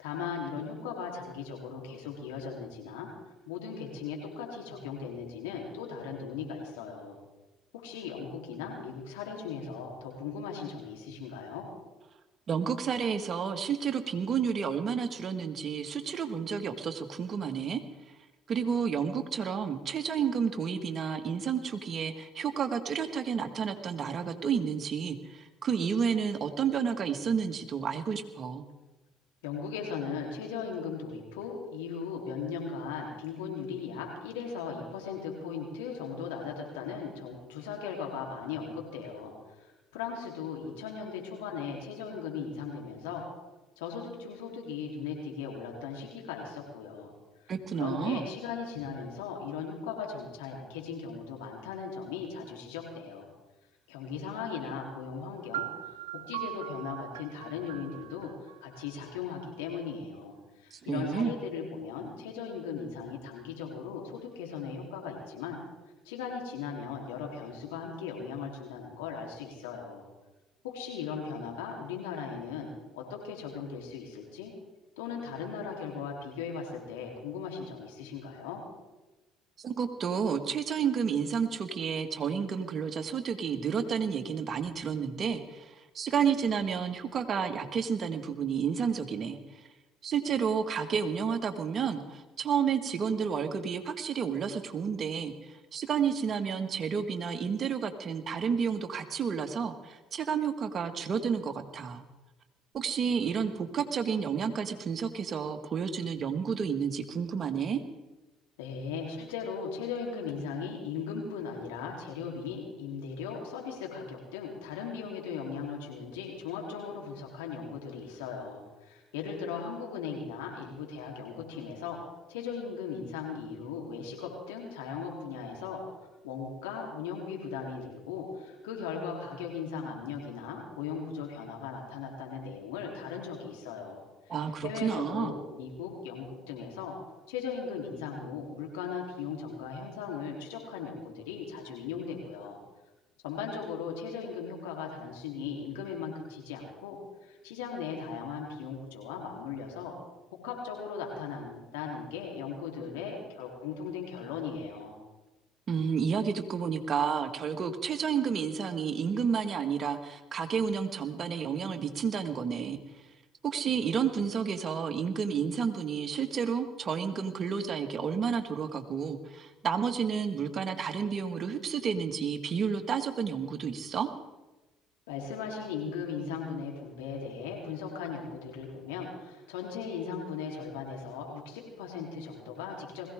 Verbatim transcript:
다만 이런 효과가 장기적으로 계속 이어졌는지나 모든 계층에 똑같이 적용됐는지는 또 다른 논의가 있어요. 혹시 영국이나 미국 사례 중에서 더 궁금하신 점이 있으신가요? 영국 사례에서 실제로 빈곤율이 얼마나 줄었는지 수치로 본 적이 없어서 궁금하네. 그리고 영국처럼 최저임금 도입이나 인상 초기에 효과가 뚜렷하게 나타났던 나라가 또 있는지, 그 이후에는 어떤 변화가 있었는지도 알고 싶어. 영국에서는 최저임금 도입 후 이후 몇 년간 빈곤율이 약 일에서 이 퍼센트포인트 정도 낮아졌다는 정- 조사 결과가 많이 언급돼요. 프랑스도 이천 년대 초반에 최저임금이 인상되면서 저소득층 소득이 눈에 띄게 올랐던 시기가 있었고요. 그런데 그랬구나. 시간이 지나면서 이런 효과가 점차 약해진 경우도 많다는 점이 자주 지적돼요. 경기 상황이나 고용 환경, 복지제도 변화 같은 다른 요인들도 같이 작용하기 때문이에요. 이런 그래. 사례들을 보면 최저임금 인상이 단기적으로 소득 개선에 효과가 있지만 시간이 지나면 여러 변수가 함께 영향을 준다는 걸 알 수 있어요. 혹시 이런 변화가 우리나라에는 어떻게 적용될 수 있을지 또는 다른 나라 결과와 비교해 봤을 때 궁금하신 점 있으신가요? 한국도 최저임금 인상 초기에 저임금 근로자 소득이 늘었다는 얘기는 많이 들었는데, 시간이 지나면 효과가 약해진다는 부분이 인상적이네. 실제로 가게 운영하다 보면 처음에 직원들 월급이 확실히 올라서 좋은데, 시간이 지나면 재료비나 임대료 같은 다른 비용도 같이 올라서 체감 효과가 줄어드는 것 같아. 혹시 이런 복합적인 영향까지 분석해서 보여주는 연구도 있는지 궁금하네. 네, 실제로 최저임금 인상이 임금뿐 아니라 재료비, 임대료, 서비스 가격 등 다른 비용에도 영향을 주는지 종합적으로 분석한 연구들이 있어요. 예를 들어 한국은행이나 일부 대학 연구팀에서 최저임금 인상 이후 외식업 등 자영업 분야에서 원가, 운영비 부담이 늘고 그 결과 가격 인상 압력이나 고용 구조 변화가 나타났다는 내용을 다룬 적이 있어요. 아, 그렇구나. 해외에서도 미국, 영국 등에서 최저임금 인상 후 물가나 비용 증가 현상을 추적한 연구들이 자주 인용되고요. 전반적으로 최저임금 효과가 단순히 임금에만 그치지 않고 시장 내 다양한 비용 구조와 맞물려서 복합적으로 나타난다는 게 연구들의 결- 공통된 결론이에요. 음, 이야기 듣고 보니까 결국 최저임금 인상이 임금만이 아니라 가게 운영 전반에 영향을 미친다는 거네. 혹시 이런 분석에서 임금 인상분이 실제로 저임금 근로자에게 얼마나 돌아가고 나머지는 물가나 다른 비용으로 흡수되는지 비율로 따져본 연구도 있어? 말씀하신 임금 인상분의 분배에 대해 분석한 연구들을 보면 전체 인상분의 절반에서 육십 퍼센트 정도가 직접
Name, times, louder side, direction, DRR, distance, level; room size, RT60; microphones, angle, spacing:
voice 1, 0.0-3.1 3.5-7.2 7.7-11.7 29.4-43.2 43.8-47.1 47.7-53.3 53.9-55.7 56.1-65.6 66.1-70.0 70.6-74.5 75.0-78.6 108.6-122.0 122.3-125.8 126.2-134.0 134.6-137.0 137.3-142.6 143.2-149.9 150.4-154.9 175.1-183.1, left 6 dB, 80° left, 0 dB, 3.5 m, -38 dB
voice 2, 12.5-17.8 18.5-28.7 47.5-48.3 60.7-61.3 79.6-89.7 90.0-102.0 102.7-107.8 134.3-135.4 155.7-162.8 163.4-174.1, right 6 dB, 45° right, 6 dB, 1.8 m, -31 dB
sound 1, 55.5-59.4, right 15 dB, 85° right, 0.4 m, -40 dB
21.0 x 16.0 x 3.7 m, 1.1 s
hypercardioid pair, 60°, 0 cm